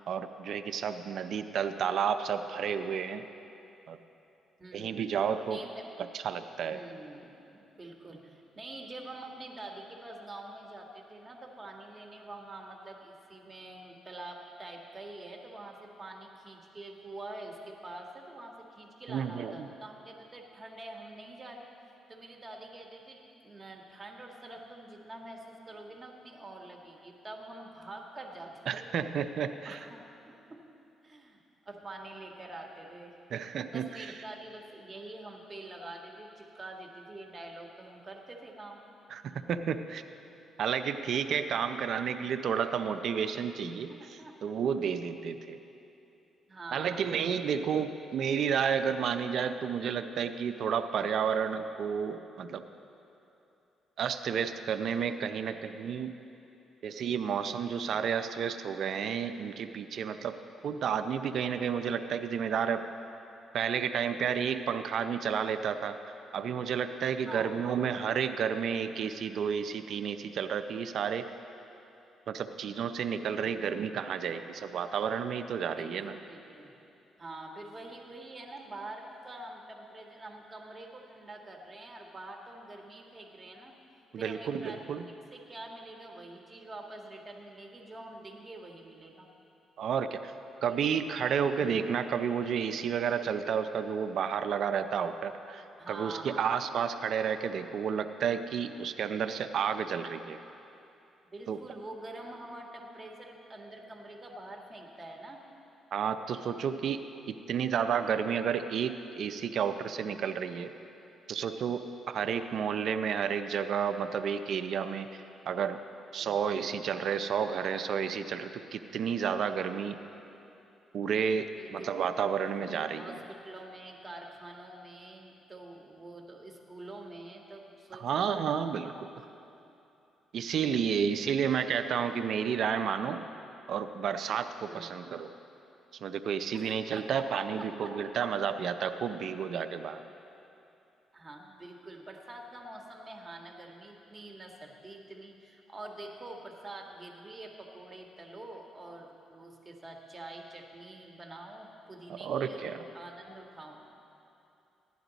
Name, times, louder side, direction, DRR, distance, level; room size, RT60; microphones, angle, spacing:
voice 1, 0.1-3.2 3.9-4.0 4.7-5.6 6.2-6.8 19.1-19.7 28.7-29.9 33.3-34.1 39.1-40.0 40.6-45.6 46.7-52.6 54.0-56.2 56.8-60.4 60.6-62.8 63.5-65.9 66.3-71.3 72.3-76.2 84.1-85.0 89.8-90.3 90.6-100.4 101.5-101.6 105.9-110.7 111.3-115.8 116.1-120.0 120.9-123.2 127.9-128.9 130.3-133.3 133.7-135.3 136.0-140.0 152.2-152.8, right 7 dB, 65° right, 9 dB, 0.5 m, -31 dB
voice 2, 4.6-5.0 5.5-5.9 6.6-21.7 22.1-29.0 29.6-33.2 33.7-38.9 41.6-41.8 43.9-44.6 46.5-47.5 67.2-67.6 75.8-76.7 77.2-83.7 84.1-84.9 85.3-89.3 90.6-90.8 91.2-91.6 95.8-96.5 101.2-105.4 116.2-116.5 121.6-121.9 123.0-128.9 129.3-129.4 130.6-131.1 134.7-134.9 136.5-138.0 141.1-153.9, right 2 dB, 25° right, 1 dB, 1.5 m, -46 dB
15.5 x 10.5 x 4.0 m, 2.8 s
cardioid pair, 90°, 0 cm